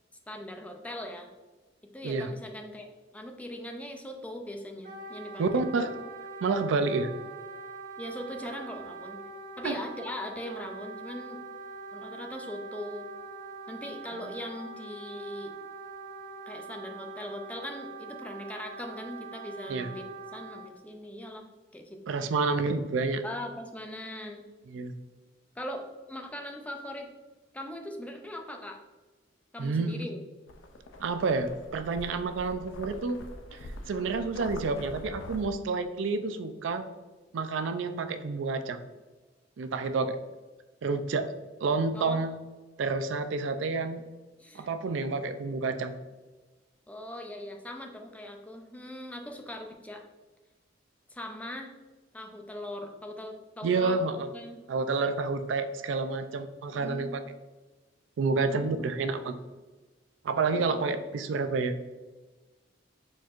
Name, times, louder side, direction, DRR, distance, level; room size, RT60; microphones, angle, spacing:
voice 1, 0.3-1.3 1.9-2.9 3.1-5.4 8.0-9.2 9.6-11.5 11.9-13.1 13.7-15.5 16.5-20.0 20.3-21.4 21.7-22.3 23.2-24.4 25.6-27.1 27.5-28.8 29.5-30.2 41.9-42.2 44.4-44.7 46.9-50.0 51.1-51.7 52.1-54.6 56.7-57.1 58.4-58.8 60.5-60.8, left 1 dB, 10° left, 3 dB, 0.4 m, -40 dB
Wind instrument woodwind instrument, 4.8-20.7, right 3 dB, 50° right, 1.1 m, -43 dB
voice 2, 5.4-6.0 6.4-7.1 9.6-9.7 19.7-19.9 22.1-23.2 24.7-24.9 29.6-30.1 31.0-33.2 33.5-33.6 33.9-36.9 37.3-38.8 39.6-40.2 40.8-41.3 41.6-42.3 42.8-44.0 44.5-46.0 53.6-54.3 54.7-57.1 58.2-59.3 60.2-61.7, right 4 dB, 75° right, 9 dB, 0.4 m, -29 dB
sound 1, 30.5-35.5, left 1 dB, 85° left, 0.5 m, -44 dB
4.4 x 4.4 x 2.4 m, 1.2 s
head